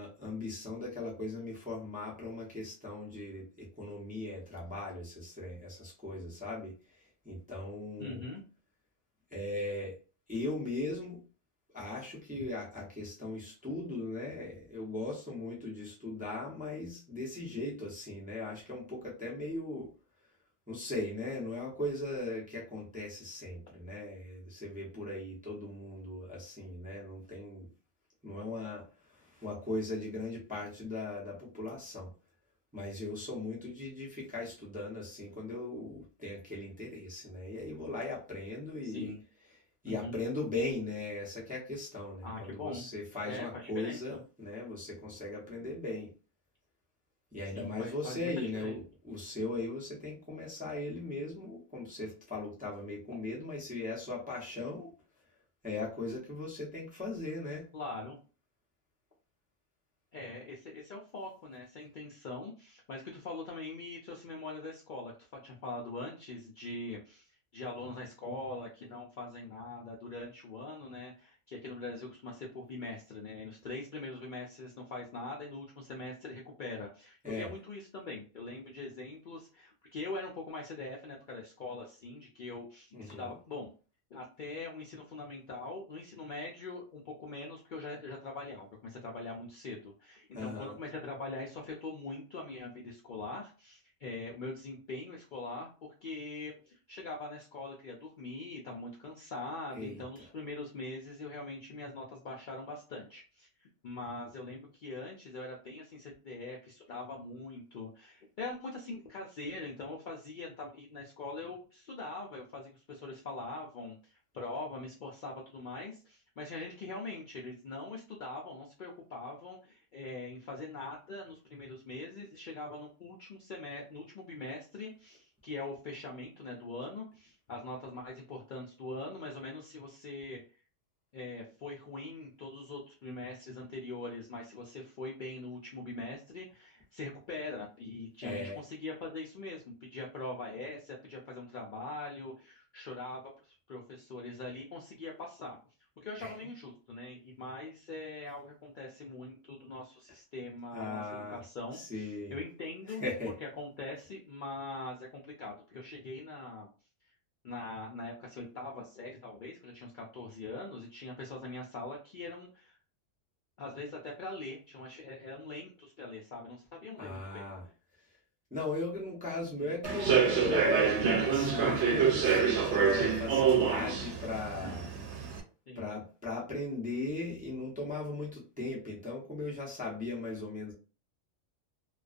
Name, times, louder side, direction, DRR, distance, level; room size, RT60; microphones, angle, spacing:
voice 1, 0.0-8.2 9.3-9.9 10.3-11.2 11.7-19.9 20.7-27.7 28.2-32.1 32.7-39.1 39.8-46.1 47.3-54.9 55.6-57.7 77.2-77.5 82.9-83.3 90.3-90.8 99.7-100.0 138.2-138.6 146.2-146.3 150.7-151.4 151.7-152.3 152.9-153.3 167.0-167.6 168.5-174.9 175.7-180.7, left 2 dB, 10° right, -5 dB, 0.5 m, -38 dB
voice 2, 8.0-8.4 38.8-39.2 39.9-40.2 42.2-42.9 43.2-44.2 47.5-48.8 57.7-58.2 60.1-83.7 84.1-95.7 96.0-130.4 131.1-145.6 146.0-153.0 153.4-156.7 157.4-162.8 163.6-167.5 169.6-169.7 175.7-175.9, left 2 dB, 60° left, -2 dB, 0.5 m, -43 dB
Human voice / Subway metro underground, 169.8-175.4, right 6 dB, 70° right, 0.8 m, -27 dB
2.4 x 2.2 x 2.4 m, 0.35 s
omnidirectional pair, 1.2 m